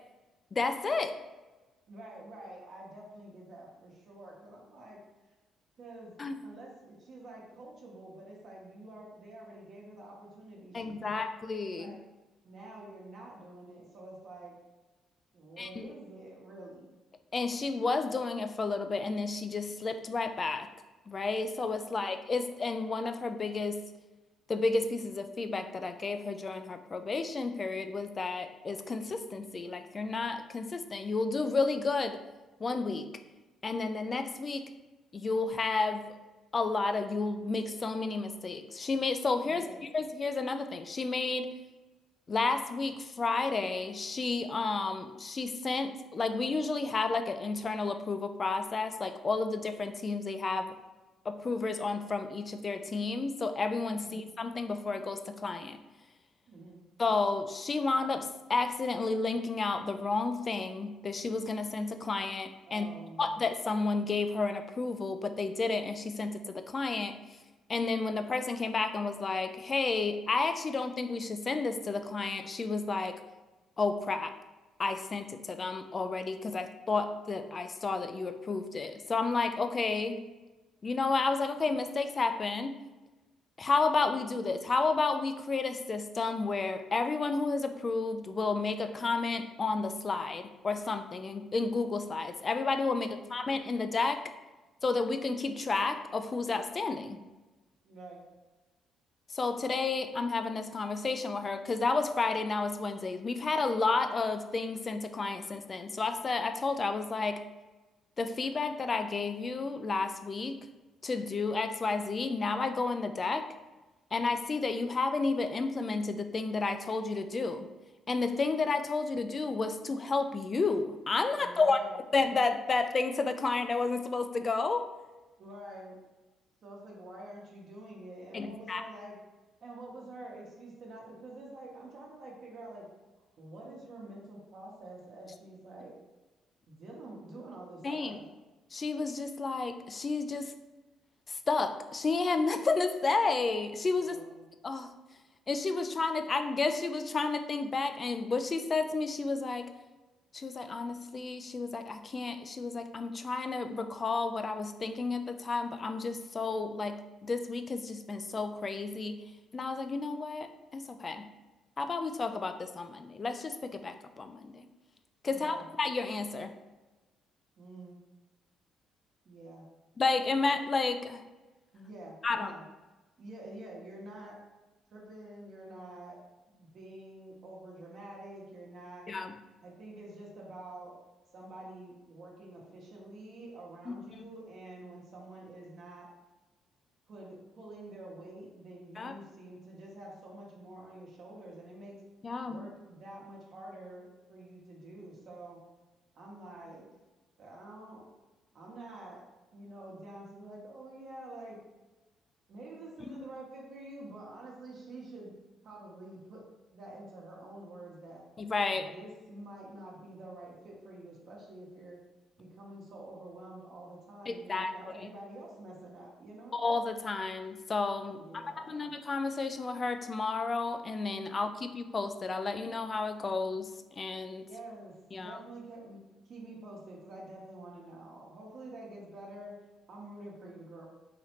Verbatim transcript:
that's it. Right, right. I definitely get that for sure. Cause I'm like, cause unless she's like coachable, but it's like you are, they already gave her the opportunity. She did it. It's like Exactly. now you're not doing it. So it's like, what And is it really? and she was doing it for a little bit and then she just slipped right back, right? So it's like it's and one of her biggest the biggest pieces of feedback that I gave her during her probation period was that is consistency. Like if you're not consistent, you will do really good one week and then the next week you'll have a lot of you'll make so many mistakes. She made so here's Right. here's here's another thing. She made last week Friday, she um she sent like we usually have like an internal approval process, like all of the different teams they have approvers on from each of their teams, so everyone sees Hmm. something before it goes to client. Hmm. So she wound up accidentally linking out the wrong thing that she was going to send to client and thought Um, that someone gave her an approval, but they didn't, and she sent it to the client. And then when the person came back and was like, hey, I actually don't think we should send this to the client, she was like, oh crap, I sent it to them already because I thought that I saw that you approved it. So I'm like, okay, you know what? I was like, okay, mistakes happen. How about we do this? How about we create a system where everyone who has approved will make a comment on the slide or something in, in Google Slides? Everybody will make a comment in the deck so that we can keep track of who's outstanding. right. So today I'm having this conversation with her because that was Friday, now it's Wednesday. We've had a lot of things sent to clients since then. So I said, I told her, I was like, the feedback that I gave you last week to do X Y Z, now I go in the deck and I see that you haven't even implemented the thing that I told you to do. And the thing that I told you to do was to help you. I'm not the one Right. that sent that, that thing to the client that wasn't supposed to go. Right. So it's like, why aren't you doing it? And what was her Exactly. like? And what was her excuse to not? Because it's like I'm trying to like figure out like what is her mental process as she's like dealing doing all this stuff. Same. She was just like, she's just stuck. She ain't have nothing to say. She was just, Mm. oh. And she was trying to, I guess she was trying to think back. And what she said to me, she was like, she was like, honestly, she was like, I can't, she was like, I'm trying to recall what I was thinking at the time, but I'm just so, like, this week has just been so crazy. And I was like, you know what? It's okay. How about we talk about this on Monday? Let's just pick it back up on Monday. Because how is Right. that your answer? Mm. Yeah. Like, it meant, like, Yeah. I don't know. Yeah. Yeah. Yeah. You're not tripping. You're not being over dramatic. You're not. Yeah. I think it's just about somebody working efficiently around you. And when someone is not put, pulling their weight, then you Yep. seem to just have so much more on your shoulders. And it makes Yeah. work that much harder for you to do. So I'm like, I don't, I'm not, you know, down to be like, oh yeah, like maybe this isn't the right fit for you, but honestly, she should probably put that into her own words that Right. this might not be the right fit for you, especially if you're becoming so overwhelmed all the time and then you got Exactly. everybody else messing up, you know? All the time. So I'm gonna have Yeah. another conversation with her tomorrow and then I'll keep you posted. I'll let you know how it goes. And Yes, yeah. definitely ke- keep me posted because I definitely want to know. Hopefully that gets better. I'm rooting for you, girl.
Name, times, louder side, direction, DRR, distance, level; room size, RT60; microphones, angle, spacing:
voice 1, 0.5-1.2 6.2-6.3 10.7-12.0 15.6-15.8 17.3-20.7 21.1-23.8 24.5-32.2 32.6-33.1 33.6-34.7 35.1-36.1 36.5-39.6 39.9-41.5 42.3-50.8 51.3-55.8 57.0-62.9 63.2-67.2 67.7-73.2 73.8-74.3 74.8-80.2 80.8-82.8 83.6-94.2 94.8-97.2 99.3-107.4 108.2-110.6 111.0-113.5 114.1-117.7 118.1-121.8 122.1-124.9 128.3-128.8 137.8-138.2 138.7-140.5 141.3-144.2 144.6-144.9 145.5-149.7 150.3-159.2 159.5-161.3 161.8-164.6 165.2-166.5 170.0-171.2 172.2-172.5 179.1-179.3 183.9-184.2 189.0-189.1 192.2-192.6 203.1-203.2 208.4-208.9 214.3-214.7 216.5-223.7 224.0-224.4 225.1-225.4, left 3 dB, 35° left, 8 dB, 0.4 m, -31 dB
voice 2, 1.9-5.0 5.8-11.1 11.8-12.0 12.4-14.5 15.3-16.9 21.8-22.0 39.4-39.8 54.0-54.3 56.5-56.8 62.6-63.3 92.9-93.4 97.8-98.2 121.4-121.9 125.4-126.0 126.6-129.2 129.6-132.9 133.4-135.9 136.7-138.3 144.0-144.5 165.3-165.7 167.6-168.0 169.2-169.7 171.7-172.6 173.2-174.4 174.9-176.2 176.6-179.1 179.6-180.9 181.3-186.1 187.1-192.0 192.5-195.6 196.1-196.9 197.4-198.0 198.5-199.2 199.5-201.6 202.5-205.3 205.6-206.4 206.7-208.2 208.7-212.0 212.4-216.6 218.1-218.9 224.5-229.5 229.9-230.8, right 1 dB, 60° right, -3 dB, 1.0 m, -48 dB
4.0 x 3.1 x 3.0 m, 1.1 s
cardioid pair, 90°, 0 cm